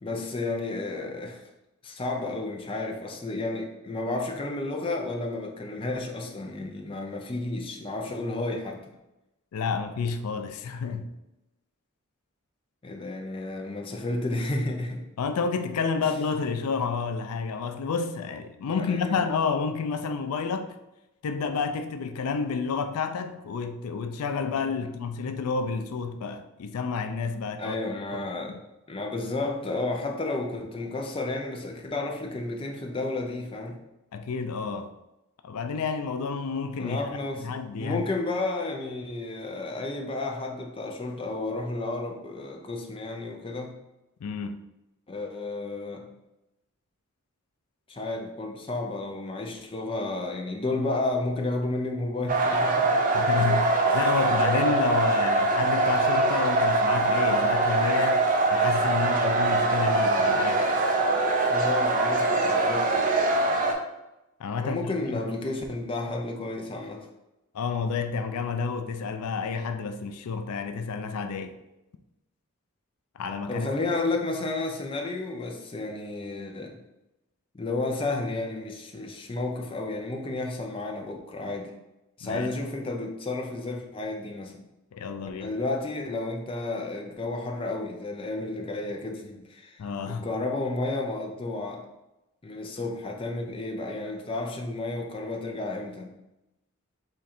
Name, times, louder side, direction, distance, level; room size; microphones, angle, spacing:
voice 1, 0.0-1.4 1.8-8.8 12.8-15.1 16.0-16.1 18.7-19.2 27.6-28.6 28.9-33.8 36.8-43.7 45.1-46.1 47.9-53.0 53.9-54.0 61.5-62.9 64.6-67.1 73.5-76.8 77.5-81.7 82.2-84.5 85.4-91.9 92.4-96.1, left 2 dB, 25° left, 0.5 m, -32 dB
voice 2, 9.5-11.1 15.2-20.8 21.2-27.8 28.1-28.2 34.1-34.9 35.4-37.0 37.4-38.0 44.2-44.6 53.1-60.6 64.4-64.9 67.5-71.6 73.2-73.7 82.2-82.5 84.9-85.6 89.8-90.3, left 5 dB, 85° left, 0.4 m, -30 dB
sound 1, 52.3-63.7, right 2 dB, 35° right, 0.5 m, -23 dB
3.7 x 3.1 x 4.2 m
head